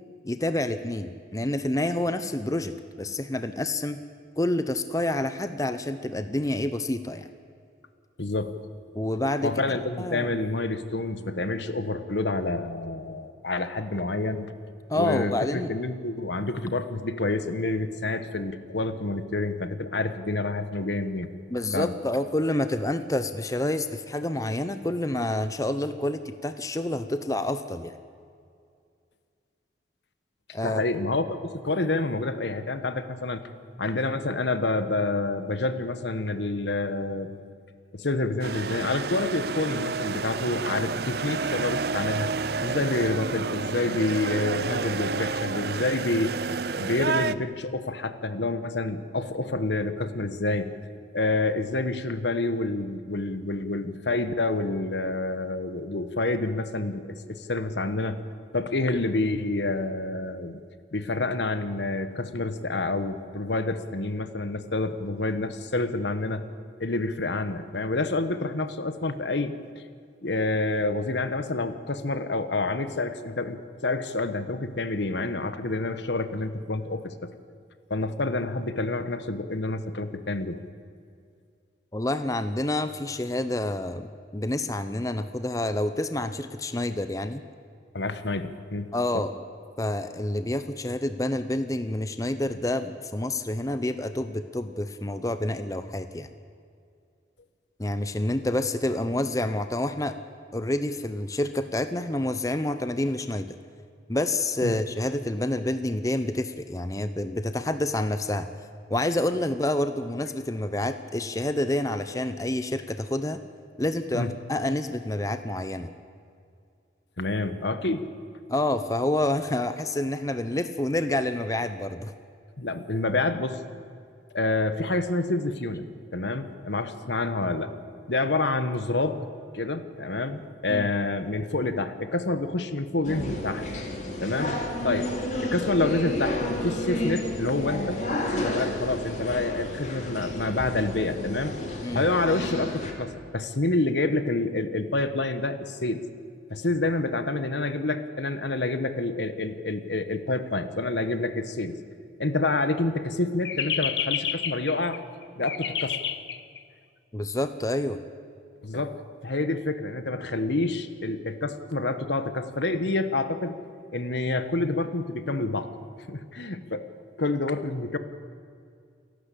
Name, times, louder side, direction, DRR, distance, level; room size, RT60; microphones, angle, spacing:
voice 1, 0.2-4.0 4.4-7.3 8.9-9.5 10.0-10.3 14.9-15.7 21.5-27.9 30.5-30.8 81.9-84.1 84.3-87.4 88.9-89.3 89.8-96.3 97.8-100.1 100.5-103.5 104.1-108.5 108.9-113.4 113.8-115.9 118.5-122.1 130.7-130.9 141.8-142.0 157.1-158.0, left 1 dB, 20° left, 10 dB, 0.7 m, -28 dB
voice 2, 8.2-8.5 9.4-14.5 14.9-21.3 21.7-21.9 30.6-33.4 33.8-37.4 37.9-42.3 42.6-46.3 46.8-50.7 51.1-58.2 58.5-60.6 60.9-66.4 66.8-69.8 70.2-77.1 77.9-80.6 87.9-88.9 89.1-89.3 104.6-104.7 114.1-114.3 117.2-118.0 122.6-123.6 124.3-127.7 128.1-129.2 129.5-133.7 134.2-134.6 134.8-135.1 135.4-138.0 138.3-141.5 141.9-146.0 146.5-151.8 152.2-155.0 155.4-156.6 158.6-163.6 163.9-165.7 166.1-166.8 167.2-168.0, left 2 dB, 75° left, 11 dB, 1.2 m, -28 dB
sound 1, 38.4-47.3, right 4 dB, 60° right, 0.6 m, -30 dB
sound 2, 133.0-142.9, left 1 dB, 40° left, 2.5 m, -31 dB
28.5 x 12.0 x 8.4 m, 2.3 s
head